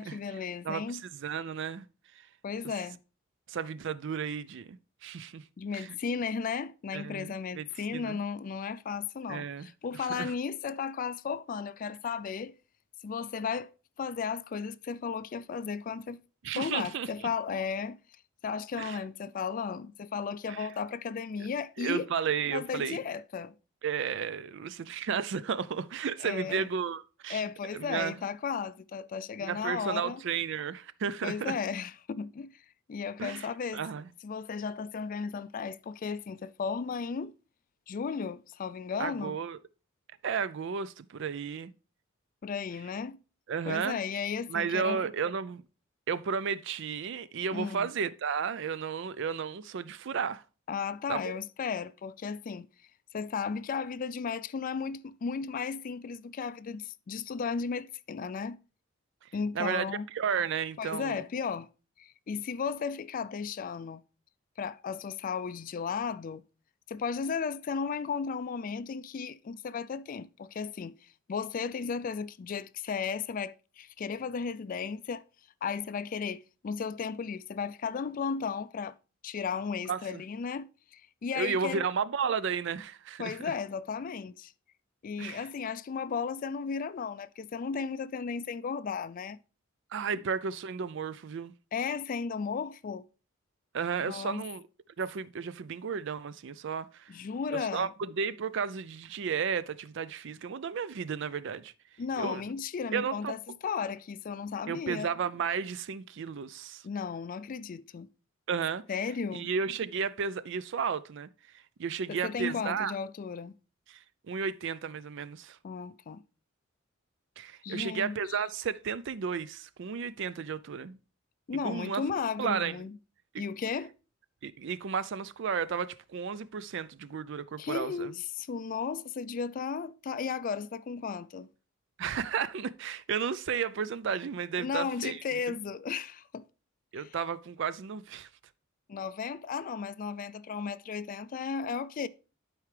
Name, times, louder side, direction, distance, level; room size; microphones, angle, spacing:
voice 1, 0.0-1.0 2.4-3.0 5.6-12.5 13.0-13.7 14.0-16.2 16.6-18.0 18.4-22.1 22.5-23.5 26.2-26.7 27.3-30.2 31.2-32.5 32.9-33.8 34.2-37.3 37.9-39.4 42.4-43.2 43.7-45.0 47.5-47.9 50.7-52.7 53.1-58.6 59.3-60.1 60.8-61.7 62.0-64.0 64.6-66.4 66.9-70.9 71.3-75.2 75.6-79.0 79.2-81.8 83.2-84.5 85.0-89.4 91.7-93.1 94.1-94.4 97.1-97.9 102.0-103.4 103.6-105.1 106.8-108.1 108.9-109.5 112.1-113.5 115.6-116.2 117.6-118.4 121.5-122.9 123.4-123.9 127.6-131.5 134.6-136.4 138.9-142.1, left 6 dB, 40° left, 0.3 m, -35 dB
voice 2, 1.1-1.8 2.2-2.3 3.5-4.8 5.0-5.4 5.7-6.0 6.9-7.7 7.9-8.2 9.3-10.3 16.4-17.3 18.8-19.0 20.5-20.7 21.8-23.0 23.8-27.4 27.7-28.2 29.4-31.6 33.2-34.1 39.0-39.6 40.2-41.7 43.5-44.0 44.5-45.6 46.1-50.4 51.1-51.2 59.5-59.8 60.1-61.2 79.9-80.2 81.4-83.5 85.2-85.5 89.9-91.5 93.7-94.6 95.0-97.1 97.5-101.7 102.2-102.4 102.9-103.4 104.7-106.8 108.5-108.8 109.3-111.3 111.5-112.9 113.9-114.0 114.3-115.6 117.4-121.0 121.6-122.0 122.4-122.8 123.3-123.4 124.4-128.2 132.0-135.2 135.5-135.6 136.9-138.3, right 6 dB, 65° right, 0.4 m, -33 dB
11.5 x 4.7 x 3.3 m
head